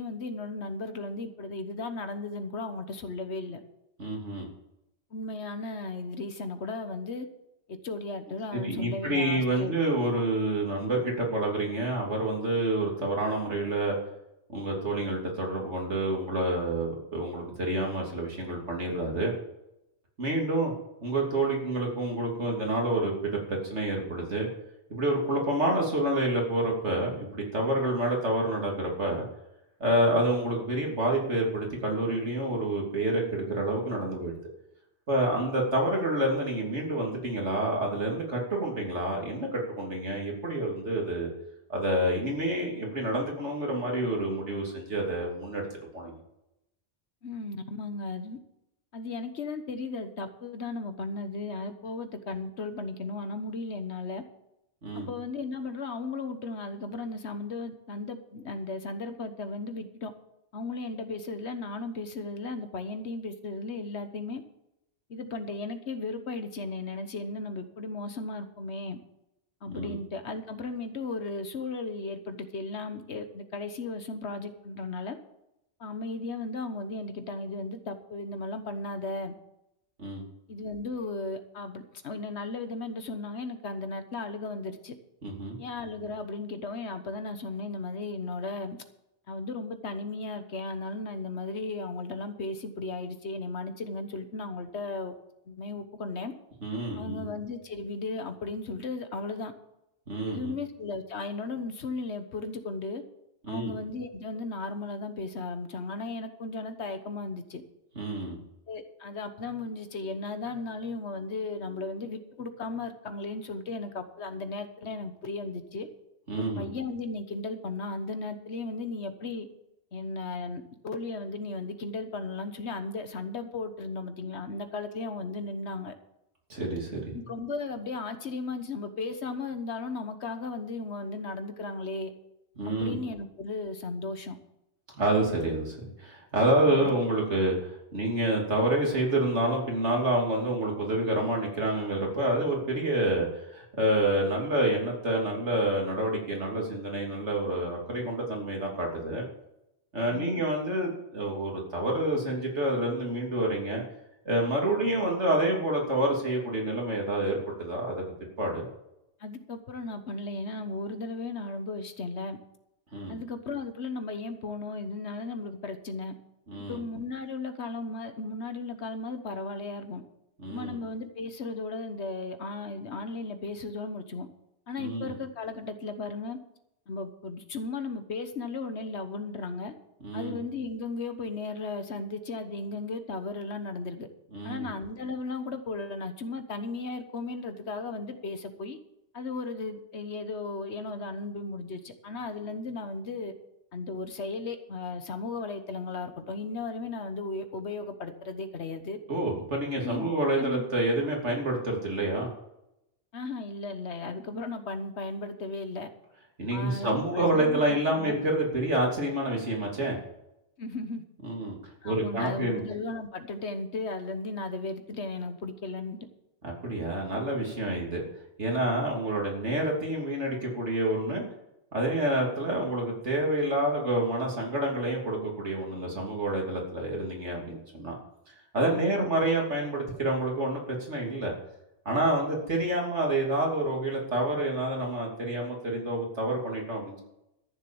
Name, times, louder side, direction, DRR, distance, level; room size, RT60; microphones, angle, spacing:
voice 1, 0.0-3.6 5.1-7.3 7.7-9.7 47.2-48.4 48.9-54.2 54.9-60.1 60.5-64.4 65.1-69.0 69.6-75.2 75.8-79.3 80.5-84.9 85.6-88.8 89.3-95.1 95.5-96.3 96.9-99.5 100.2-103.0 103.5-107.6 108.7-115.9 116.4-119.5 119.9-125.9 127.1-132.1 132.6-134.4 136.7-137.0 150.1-150.4 159.2-162.4 163.1-166.2 166.6-170.0 170.5-174.3 174.7-176.4 176.9-179.7 180.1-184.1 184.4-188.8 189.1-193.3 193.7-199.0 199.8-200.1 200.4-200.7 203.1-205.9 206.5-208.1 210.6-211.0 211.8-216.1 217.7-217.8 228.7-229.1, left 3 dB, 70° left, 9 dB, 1.5 m, -35 dB
voice 2, 4.0-4.5 8.5-14.0 14.5-19.3 20.2-20.7 21.0-24.5 24.9-29.2 29.8-34.3 35.1-41.3 41.7-45.7 45.9-46.2 54.8-55.1 69.7-70.0 80.0-80.3 85.2-85.6 96.6-97.3 100.1-100.5 103.4-103.7 108.0-108.4 116.3-116.7 126.5-127.2 132.6-133.1 135.0-149.2 149.9-153.8 154.3-158.0 158.4-158.7 162.9-163.2 166.5-166.8 170.4-170.8 174.8-175.2 180.0-180.4 184.3-184.7 199.1-202.3 206.4-210.0 211.2-211.6 211.8-212.6 216.4-218.0 218.4-221.2 221.7-228.0 228.5-231.3 231.9-237.0, right 1 dB, 85° right, -1 dB, 3.4 m, -28 dB
13.5 x 7.4 x 7.0 m, 0.86 s
omnidirectional pair, 1.2 m